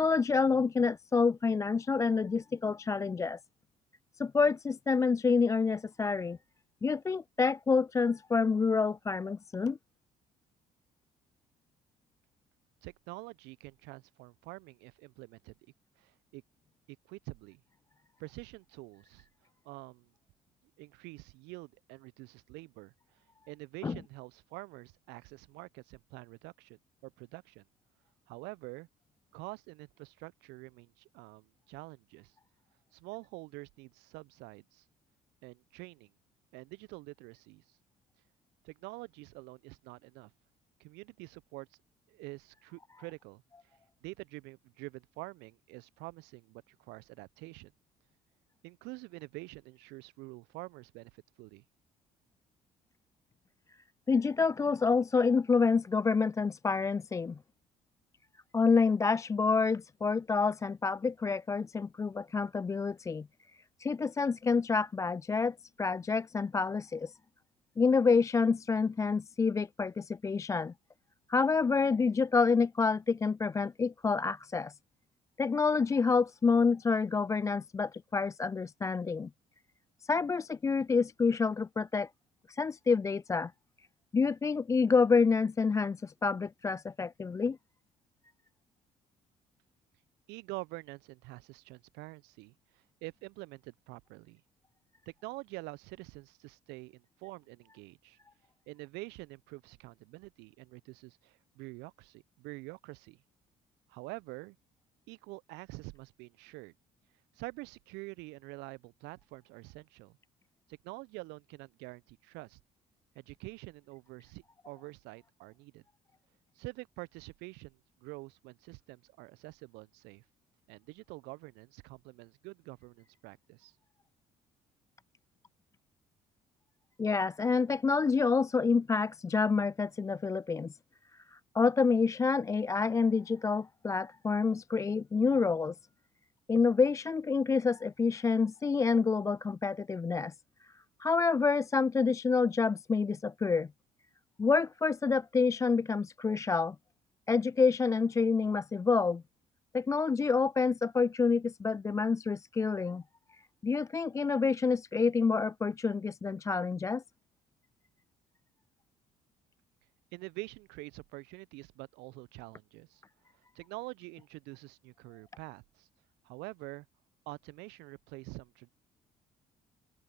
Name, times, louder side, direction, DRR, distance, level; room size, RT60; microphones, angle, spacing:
voice 1, 0.0-3.4 4.2-6.4 6.8-9.8 23.8-24.0 54.1-57.4 58.5-63.3 63.8-67.1 67.8-70.7 71.3-74.7 75.4-79.3 80.0-82.1 82.5-83.5 84.1-87.6 127.0-130.7 131.3-135.8 136.5-140.3 141.0-143.7 144.4-146.8 147.3-149.2 149.7-153.0 153.3-157.0, left 5 dB, 15° left, 0.3 m, -28 dB
voice 2, 12.8-15.5 16.0-16.4 17.1-17.6 18.2-19.3 19.6-20.1 20.8-22.9 23.5-27.7 28.3-28.9 29.3-32.3 32.9-34.8 35.4-36.1 36.5-37.6 38.6-40.3 40.8-41.7 42.1-43.4 44.0-47.7 48.6-51.6 90.3-94.4 95.1-98.2 98.7-103.2 103.9-104.6 105.1-106.7 107.3-110.2 110.7-112.6 113.1-115.8 116.6-120.2 120.7-123.7 160.1-163.0 163.5-165.9 166.2-166.9 167.3-168.7, right 24 dB, 65° right, 1.2 m, -47 dB
open air
figure-of-eight pair, 50°, 19 cm